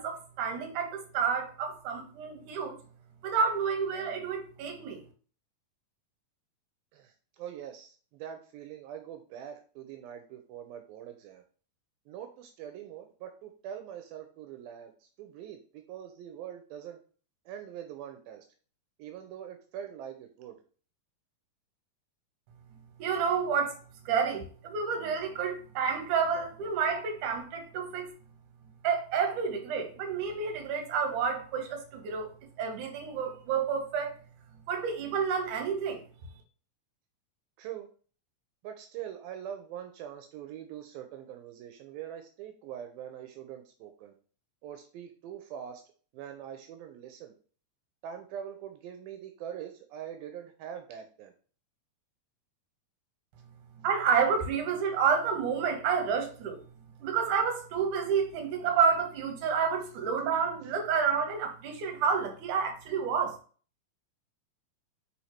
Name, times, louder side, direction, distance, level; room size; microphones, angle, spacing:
voice 1, 0.0-2.8 3.2-5.0 22.7-23.8 24.1-28.1 28.8-32.3 32.6-34.1 34.7-36.0 53.8-56.6 57.0-63.4, right 6 dB, 65° right, 2.5 m, -29 dB
voice 2, 6.9-11.4 12.1-17.0 17.5-18.4 19.0-20.6 37.6-37.9 38.6-44.1 44.6-45.8 46.1-47.4 48.0-51.3, right 9 dB, 85° right, 2.4 m, -43 dB
5.5 x 4.3 x 4.5 m
omnidirectional pair, 4.3 m